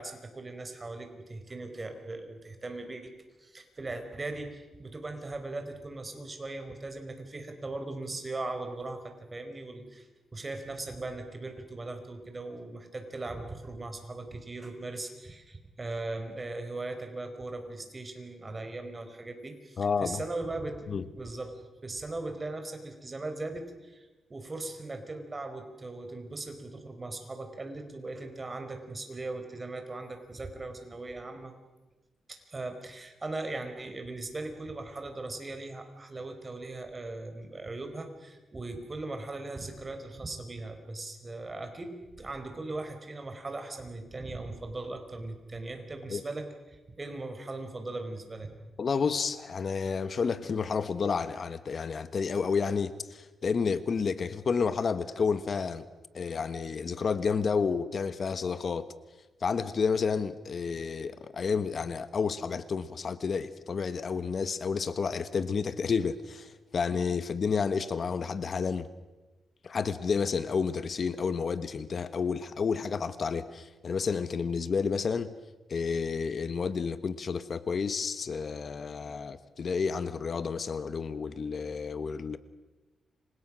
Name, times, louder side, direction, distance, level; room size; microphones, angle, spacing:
voice 1, 0.0-3.1 3.4-31.5 32.3-48.7, right 2 dB, 30° right, 4.6 m, -39 dB
voice 2, 19.8-20.2 20.9-21.0 46.1-46.2 48.8-55.9 56.1-58.9 59.4-68.9 69.6-75.3 75.7-82.4, left 5 dB, 50° left, 1.3 m, -30 dB
29.5 x 26.0 x 6.3 m
cardioid pair, 90°, 0 cm